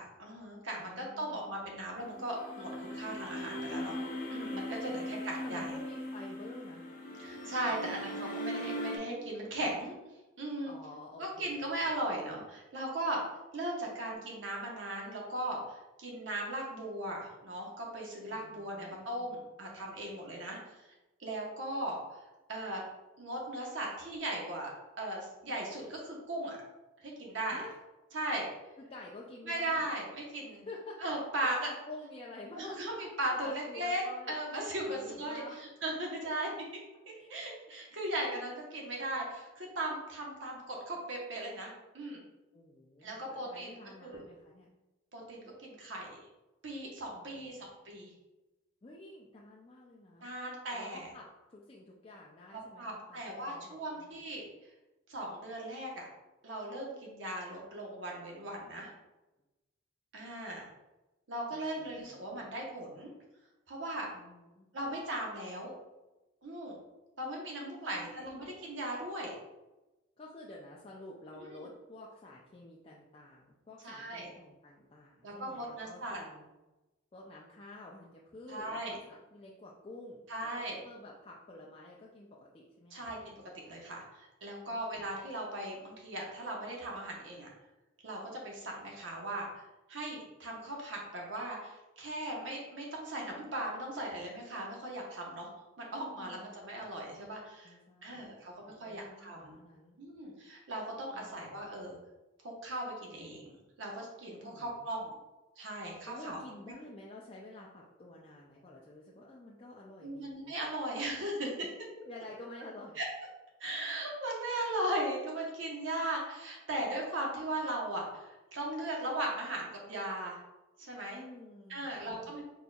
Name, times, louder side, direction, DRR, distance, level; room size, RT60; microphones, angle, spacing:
voice 1, 0.0-4.0 4.3-5.7 7.2-9.9 10.4-10.7 11.2-13.2 13.5-20.9 21.2-22.2 22.5-22.8 23.2-24.7 25.0-26.6 27.0-27.6 28.1-28.5 29.5-30.7 31.0-31.7 32.6-34.0 34.3-36.5 37.3-42.2 43.0-43.7 44.0-44.2 45.1-46.1 46.6-48.1 50.2-51.1 52.5-54.4 55.1-56.1 56.4-58.9 60.1-60.7 61.3-63.1 63.7-64.1 64.7-65.7 66.4-66.8 67.2-69.4 71.4-71.7 73.8-74.3 75.2-76.2 78.5-79.0 80.3-80.8 82.9-87.5 88.0-89.6 89.9-95.5 95.8-97.7 98.0-99.6 100.0-102.0 102.4-105.2 105.6-106.4 110.0-111.7 113.0-113.1 113.6-120.4 120.8-121.2 121.7-122.4, right 1 dB, 80° right, -1 dB, 1.1 m, -38 dB
voice 2, 0.8-1.4 4.9-6.9 7.8-8.4 10.6-11.9 18.3-19.4 27.5-27.8 28.8-29.9 30.7-31.0 31.4-32.9 33.4-34.4 34.9-35.6 36.2-36.3 37.1-37.3 42.5-44.7 47.1-47.7 48.8-50.3 50.7-54.2 61.5-62.2 64.1-64.7 67.7-68.3 70.2-76.5 77.1-83.1 84.7-85.0 96.0-96.5 97.6-98.3 98.7-100.0 101.1-101.5 104.4-104.9 106.1-110.5 112.0-113.0 121.1-122.4, left 2 dB, 30° left, -3 dB, 0.4 m, -50 dB
sound 1, 2.0-9.0, equal, 45° left, 0.8 m, -39 dB
4.2 x 4.0 x 2.3 m, 1.0 s
head